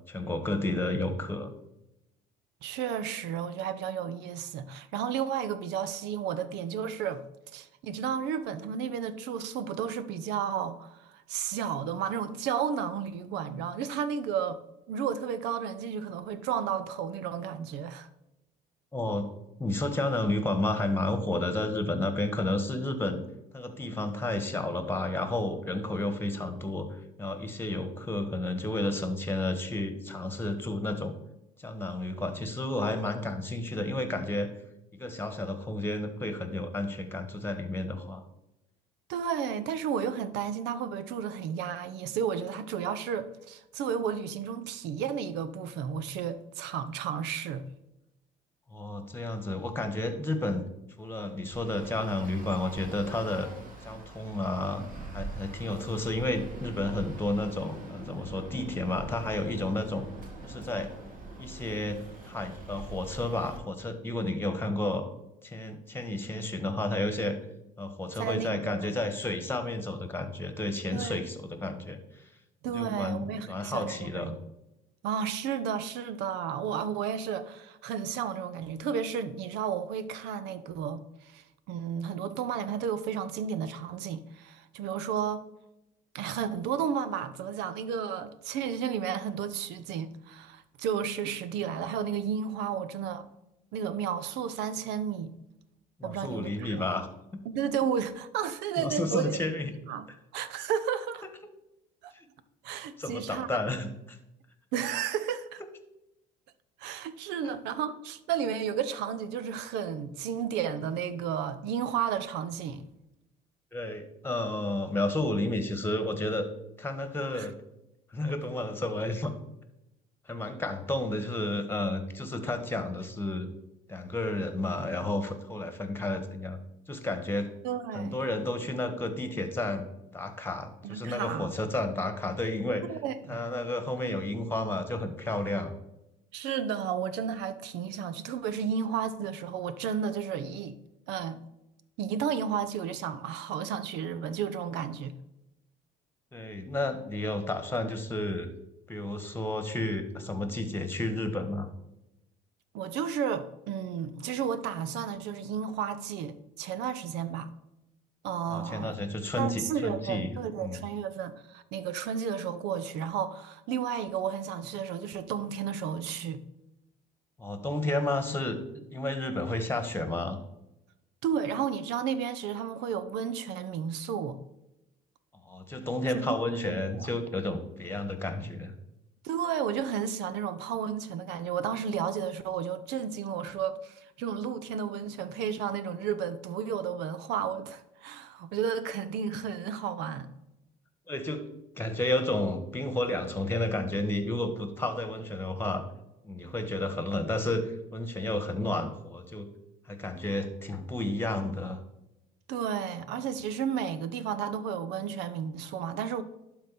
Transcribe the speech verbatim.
全国各地的游客。确实，我觉得还比较有意思。然后另外一个比较吸引我的点就是，你知道日本他们那边的住宿不都是比较小的嘛，那种胶囊旅馆，你知道吗，就是它那个如果特别高的人进去可能会撞到头那种感觉。哦，你说胶囊旅馆吗？还蛮火的，在日本那边，可能是日本那个地方太小了吧，然后人口又非常多，然后一些游客可能就为了省钱而去尝试住那种胶囊旅馆。其实我还蛮感兴趣的，因为感觉一个小小的空间会很有安全感，住在里面的话。对，但是我又很担心他会不会住着很压抑，所以我觉得它主要是作为我旅行中体验的一个部分，我去尝尝试。哦，这样子，我感觉日本除了你说的胶囊旅馆，我觉得它的交通啊还还挺有特色，因为日本很多那种呃怎么说地铁嘛，它还有一种那种就是在一些海呃火车吧，火车如果你有看过千千与千寻的话，它有一些呃火车会在在那，感觉在水上面走的感觉，对，潜水对走的感觉，我对，就蛮我也很蛮好奇的。享受这种。啊，是的，是的，我我也是很向往这种感觉，特别是你知道，我会看那个，嗯，很多动漫里面它都有非常经典的场景，就比如说，哎很多动漫吧，怎么讲，那个《千与千寻》里面很多取景就是实地来的，还有那个樱花，我真的那个秒速三千米，我不知道你有秒速五厘没有看过？米吧，对对对，我啊，对对对，秒速四我千米，这么导弹？是的，然后那里面有个场景就是很经典的那个樱花的场景。对，呃，秒速五厘米，其实我觉得看那个那个动漫的时候，我还蛮还蛮感动的，就是呃，就是他讲的是两个人嘛，然后分后来分开了怎样，就是感觉很多对，人都去那个地铁站打卡，就打是那个火卡，车站打卡，对，因为对，它那个后面有樱花嘛，就很漂亮。是的，我真的还挺想去，特别是樱花季的时候，我真的就是一嗯，一到樱花季我就想啊，好想去日本，就有这种感觉。对，那你有打算就是比如说去什么季节去日本吗？我就是嗯，其实我打算的就是樱花季前段时间吧，哦，前段时呃，间就春季，三四月份，春季，对对，嗯，春月份那个春季的时候过去，然后另外一个我很想去的时候就是冬天的时候去，哦，冬天吗？是因为日本会下雪吗？对，然后你知道那边其实他们会有温泉民宿，哦，就冬天泡温泉就有种别样的感觉。对，我就很喜欢那种泡温泉的感觉。我当时了解的时候，我就震惊了，我说这种露天的温泉配上那种日本独有的文化，我我觉得肯定很好玩。对，就感觉有种冰火两重天的感觉。你如果不泡在温泉的话，你会觉得很冷，但是温泉又很暖和，就还感觉挺不一样的。对，而且其实每个地方它都会有温泉民宿嘛，但是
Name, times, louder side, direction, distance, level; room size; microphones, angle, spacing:
voice 1, 0.0-1.5 18.9-19.3 19.6-23.2 23.5-31.1 31.6-34.5 34.9-38.2 48.7-50.7 51.0-53.5 53.8-54.9 55.1-60.1 60.4-60.9 61.4-65.0 65.4-67.4 67.8-72.2 72.7-74.3 96.0-97.1 97.3-97.4 98.8-99.7 102.1-102.3 103.0-104.2 107.4-107.5 113.7-116.5 116.8-117.5 118.1-119.3 120.3-123.5 123.9-126.6 126.9-127.5 127.9-129.8 130.1-132.8 133.3-135.7 146.3-148.5 148.9-151.7 158.5-160.8 167.4-170.4 175.4-178.7 191.1-191.4 191.8-195.8 196.2-199.5 199.9-201.8, left 2 dB, 15° left, 1.4 m, -31 dB
voice 2, 2.6-7.2 7.5-14.6 14.9-18.1 39.1-47.6 68.1-68.8 70.9-71.2 72.6-74.4 75.0-85.4 86.1-93.3 93.7-95.3 96.0-96.9 97.4-99.4 99.9-100.1 100.3-101.3 102.0-102.1 102.6-103.5 104.7-105.6 106.8-112.9 117.3-117.5 127.6-128.2 130.8-131.6 132.9-133.4 134.0-134.1 136.3-140.8 141.1-141.4 142.0-145.1 152.7-157.5 158.2-159.0 159.4-166.4 171.2-174.4 176.1-176.4 176.7-177.1 179.2-190.3 202.5-206.2, right 8 dB, 75° right, 0.7 m, -32 dB
Traffic noise roadway noise, 51.5-63.6, right 2 dB, 50° right, 2.2 m, -43 dB
11.5 x 3.9 x 4.1 m
supercardioid pair, 75°, 18 cm